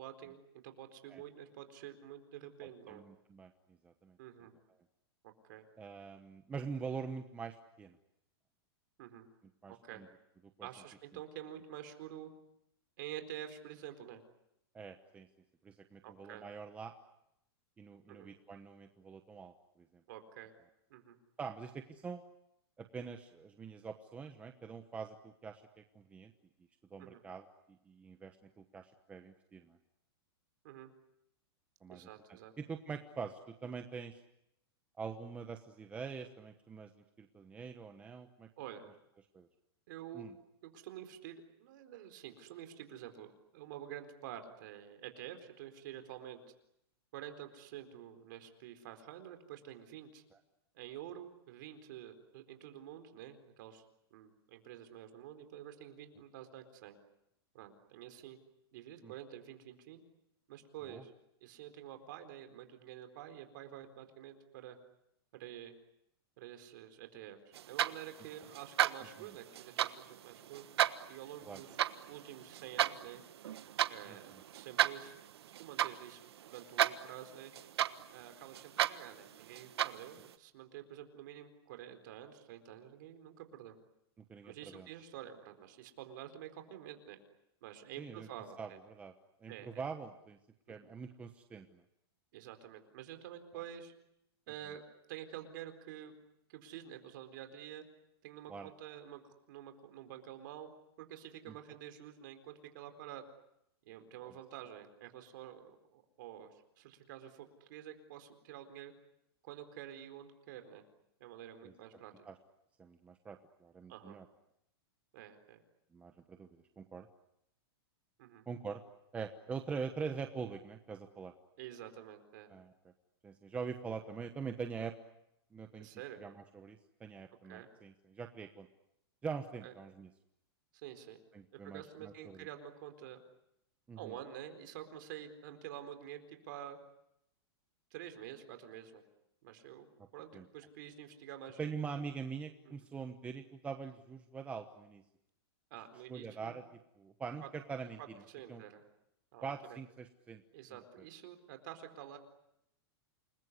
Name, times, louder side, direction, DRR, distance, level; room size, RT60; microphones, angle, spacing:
voice 1, 0.0-3.0 4.2-4.5 5.2-5.7 9.0-9.3 9.7-10.0 10.6-12.3 13.0-14.2 16.0-16.5 18.1-18.3 20.1-20.5 20.9-21.2 27.0-27.2 30.6-30.9 31.9-32.5 33.7-33.8 38.6-38.9 39.9-40.3 40.6-46.4 47.1-50.2 50.7-53.8 54.1-57.0 57.5-58.4 58.7-60.0 60.5-61.1 61.4-64.8 65.3-65.7 66.4-70.7 71.1-71.8 72.1-73.2 73.9-75.1 75.4-76.2 76.5-77.5 78.1-83.8 84.4-87.2 87.6-88.8 89.5-89.8 90.7-90.8 92.3-93.9 94.5-96.1 96.5-97.8 98.2-99.2 99.5-100.7 101.0-103.2 103.9-108.9 109.4-110.8 111.2-112.1 113.9-114.2 115.1-115.6 118.2-118.4 121.6-122.5 125.8-126.2 127.4-127.7 129.6-129.7 130.8-131.2 131.6-133.2 134.0-136.8 137.9-139.0 139.4-139.9 140.1-141.6 141.9-142.1 142.6-142.7 145.7-146.6 147.4-147.5 148.0-148.8 149.3-149.8 150.5-152.2, right 11 dB, 50° right, 7 dB, 4.2 m, -49 dB
voice 2, 2.9-3.5 3.8-4.2 5.8-8.0 9.6-10.1 10.6-10.7 14.7-15.3 15.6-16.9 17.8-20.0 21.4-22.2 22.8-26.3 26.9-29.8 31.8-34.2 35.0-36.9 37.2-38.5 39.3-39.5 40.1-40.3 59.0-59.1 60.8-61.0 69.2-69.3 71.4-71.6 74.1-74.2 84.3-84.9 88.0-88.3 88.6-89.1 89.4-90.4 90.7-91.8 98.5-98.7 101.5-101.6 104.2-104.3 111.6-111.7 112.2-112.3 112.8-114.2 115.9-117.1 118.5-118.8 119.1-121.3 122.5-122.7 123.2-124.9 125.5-125.9 126.2-128.7 129.2-130.1 131.3-132.5 133.9-134.2 140.3-140.4 141.6-145.0 146.1-146.6 147.0-148.2 148.5-148.6 149.4-150.4, right 5 dB, 10° right, 6 dB, 1.0 m, -44 dB
sound 1, 67.5-80.3, right 11 dB, 75° right, 1.4 m, -36 dB
28.5 x 21.5 x 9.8 m, 0.82 s
supercardioid pair, 165°, 13 cm